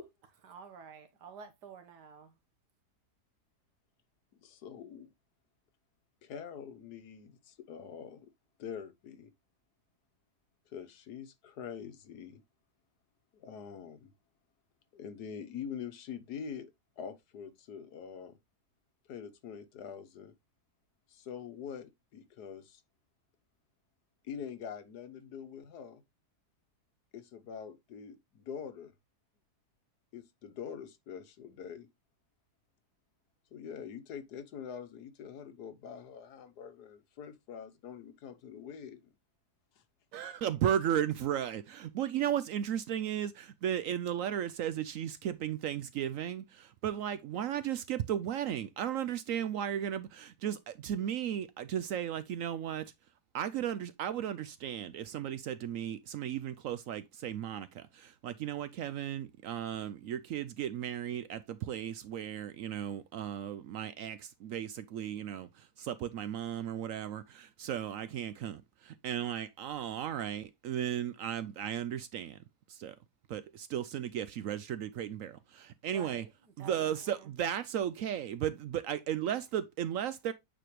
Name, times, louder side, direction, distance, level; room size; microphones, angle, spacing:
voice 1, 0.4-2.3 75.9-76.3 76.6-77.3, right 6 dB, 90° right, 1.8 m, -50 dB
voice 2, 4.4-5.1 6.2-8.3 8.6-9.3 10.7-12.4 13.3-14.1 14.9-16.7 17.0-18.3 19.1-20.3 21.1-22.8 24.2-26.0 27.1-28.9 30.1-31.9 33.5-39.0 40.3-40.4, left 7 dB, 75° left, 1.5 m, -44 dB
voice 3, 40.1-52.9 53.3-72.4 72.7-72.9 73.3-76.3 76.6-80.3, right 10 dB, 70° right, 0.8 m, -35 dB
8.9 x 4.2 x 3.1 m
omnidirectional pair, 1.7 m